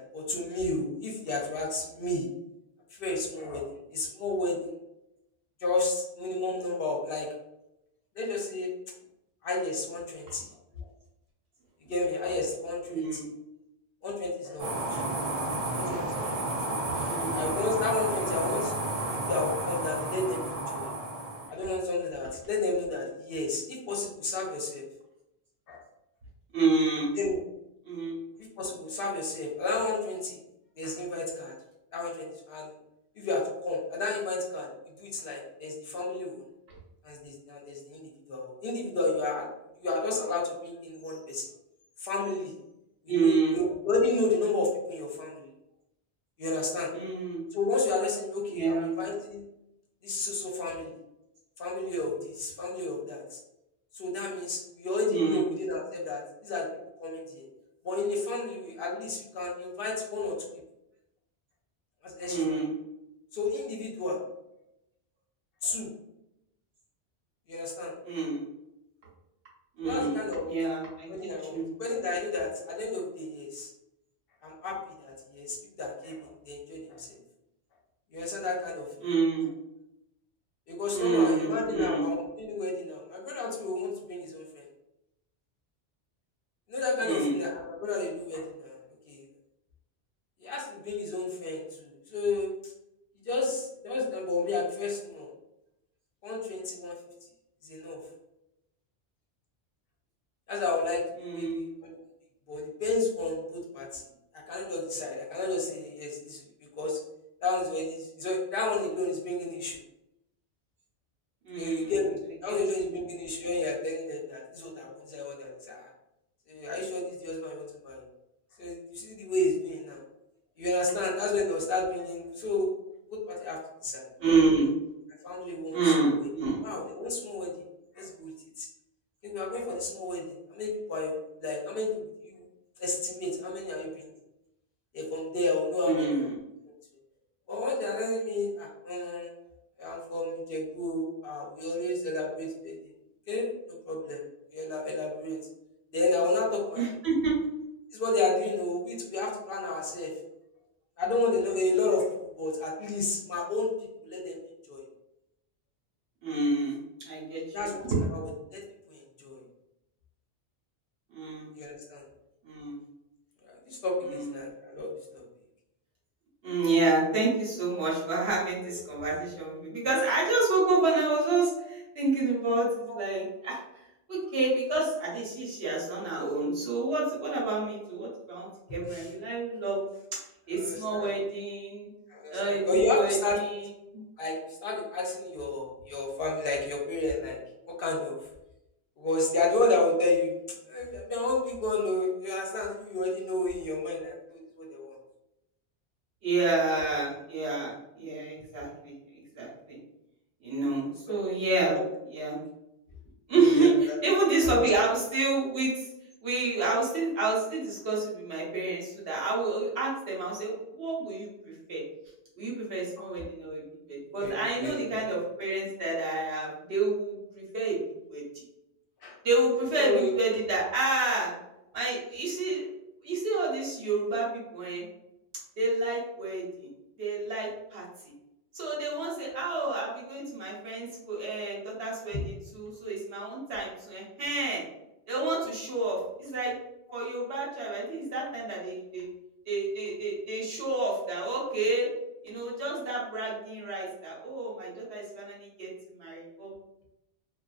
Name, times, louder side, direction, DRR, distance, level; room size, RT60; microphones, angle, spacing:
voice 1, 0.0-2.3 2.9-4.8 5.6-7.3 8.2-8.7 9.4-10.5 11.9-13.2 14.0-15.0 15.8-16.5 16.9-18.7 19.2-20.9 21.5-24.8 25.7-25.8 27.1-27.4 28.4-30.4 30.8-31.5 31.9-32.7 33.2-34.7 35.0-36.4 37.0-39.5 39.8-41.5 42.0-42.5 43.0-45.4 46.4-46.9 47.5-49.4 50.0-51.0 51.6-53.4 53.9-56.7 57.0-57.5 57.8-60.5 62.0-62.6 63.3-64.2 65.6-65.9 67.5-67.9 69.8-70.5 71.1-73.7 74.4-77.2 78.1-79.1 80.7-84.6 86.7-88.8 89.1-89.2 90.4-92.7 93.2-95.3 96.2-97.0 97.6-98.0 100.5-102.0 102.5-104.0 104.3-106.4 106.8-107.0 107.4-109.8 111.5-115.9 116.5-118.0 118.6-120.0 120.6-122.7 123.1-124.1 125.2-126.3 126.6-127.6 128.0-128.3 128.6-128.7 129.2-131.1 131.4-132.4 132.8-134.1 134.9-136.2 137.5-139.3 139.8-142.9 143.3-143.5 143.9-144.2 144.5-145.4 145.9-146.8 147.9-150.1 151.0-154.4 154.7-154.8 157.5-159.4 161.5-162.0 163.4-165.2 168.6-168.7 172.9-173.0 178.8-179.1 180.5-181.2 182.1-183.4 184.2-187.4 187.8-188.2 189.0-190.4 190.7-195.0 200.7-200.8 201.1-201.2 201.6-201.8 203.4-204.0 204.4-204.7 213.0-213.1 214.2-214.3 214.6-215.1 219.0-219.2 219.8-220.1, left 2 dB, 65° left, -1 dB, 0.7 m, -31 dB
voice 2, 12.9-13.2 17.0-17.4 18.2-18.5 26.5-27.2 27.8-28.1 43.1-43.6 46.9-47.4 48.5-48.9 55.1-55.4 62.3-62.7 68.1-68.4 69.8-71.7 79.0-79.5 80.9-82.1 87.0-87.3 101.2-101.6 111.4-112.0 112.5-112.9 124.2-124.7 125.7-126.6 135.8-136.3 146.8-147.4 156.2-156.8 157.1-157.6 161.1-161.5 162.4-162.8 164.0-164.3 166.4-173.6 174.1-179.8 180.5-181.9 182.3-182.7 182.9-183.6 183.9-184.0 196.2-198.9 199.3-199.8 200.4-201.8 202.1-202.4 203.3-205.8 206.2-211.8 212.4-213.6 213.9-217.8 218.1-218.4 219.2-221.3 221.7-222.6 223.0-224.8 225.6-226.7 227.0-227.8 228.5-234.6 235.1-236.5 236.9-239.1 239.5-241.9 242.2-245.7 246.0-246.5, right 3 dB, 70° right, -5 dB, 1.1 m, -29 dB
Cricket at the road, 14.6-21.5, right 2 dB, 50° right, 0.4 m, -32 dB
2.4 x 2.3 x 2.3 m, 0.86 s
omnidirectional pair, 1.1 m